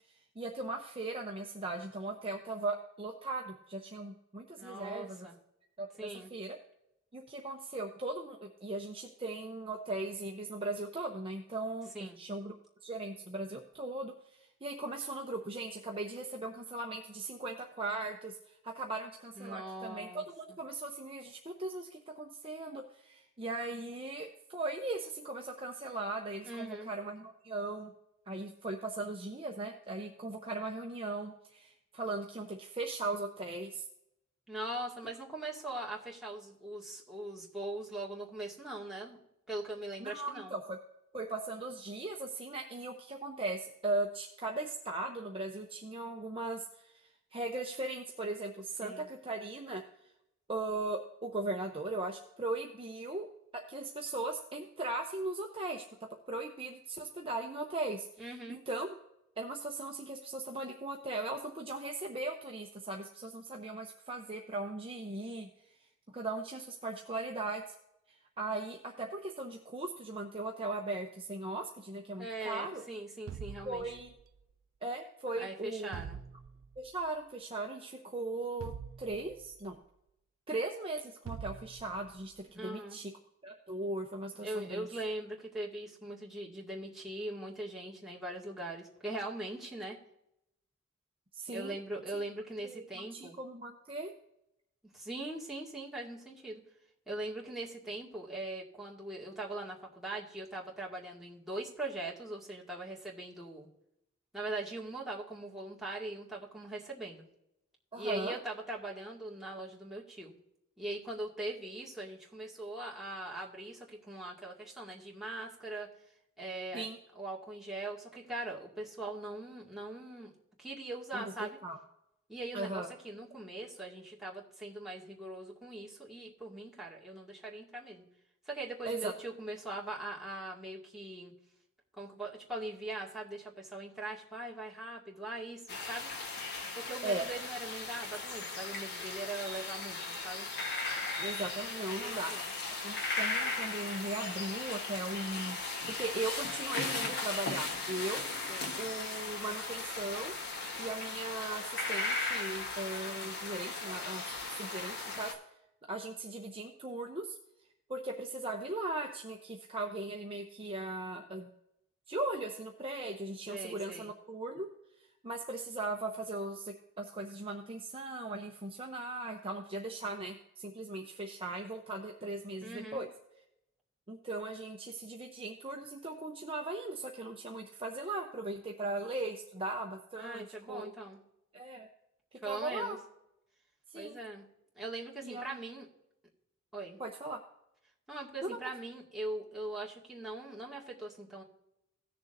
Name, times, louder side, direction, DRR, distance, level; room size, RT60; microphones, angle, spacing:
voice 1, 0.4-5.3 5.8-6.6 7.1-12.5 12.8-27.9 28.3-33.8 40.0-40.8 41.1-47.0 47.3-49.8 50.5-53.3 53.5-55.8 56.3-58.9 59.4-65.5 66.1-67.6 68.1-72.8 73.7-74.1 74.8-76.0 76.8-78.7 79.0-79.8 80.5-83.1 83.4-84.9 91.3-91.8 92.6-94.1 107.9-108.3 116.7-117.0 121.1-121.8 122.5-122.9 128.8-129.1 137.0-137.2 141.2-142.3 142.7-145.6 145.9-148.2 148.8-150.3 150.8-155.3 155.9-157.4 157.9-161.5 162.1-164.7 165.2-173.1 174.1-180.9 181.5-181.9 182.5-183.0 183.9-184.2 185.2-185.6 187.0-187.4 188.4-188.6, right 2 dB, 30° right, 1 dB, 0.8 m, -38 dB
voice 2, 4.6-5.3 6.0-6.3 11.9-12.2 19.4-20.6 26.4-26.9 34.5-39.2 39.5-40.5 48.8-49.1 58.2-58.6 72.2-73.9 75.4-76.2 82.5-83.0 84.4-90.0 91.5-93.4 94.9-96.6 97.1-103.7 104.3-107.2 108.0-110.3 110.8-115.9 116.4-116.9 117.1-120.3 120.6-121.6 122.3-128.0 128.5-131.3 132.0-136.1 136.8-140.0 140.2-140.5 142.0-142.5 148.5-148.8 163.5-164.1 172.6-173.0 180.2-181.2 182.4-183.0 183.9-184.5 184.8-185.9 186.7-187.0 188.1-191.4, right 2 dB, ahead, -5 dB, 2.1 m, -41 dB
sound 1, 73.3-74.4 75.9-76.9 78.6-79.7 81.3-82.2, right 7 dB, 85° right, 0.3 m, -45 dB
sound 2, 135.7-155.3, left 3 dB, 55° left, 1.3 m, -37 dB
17.5 x 6.8 x 2.7 m, 0.82 s
head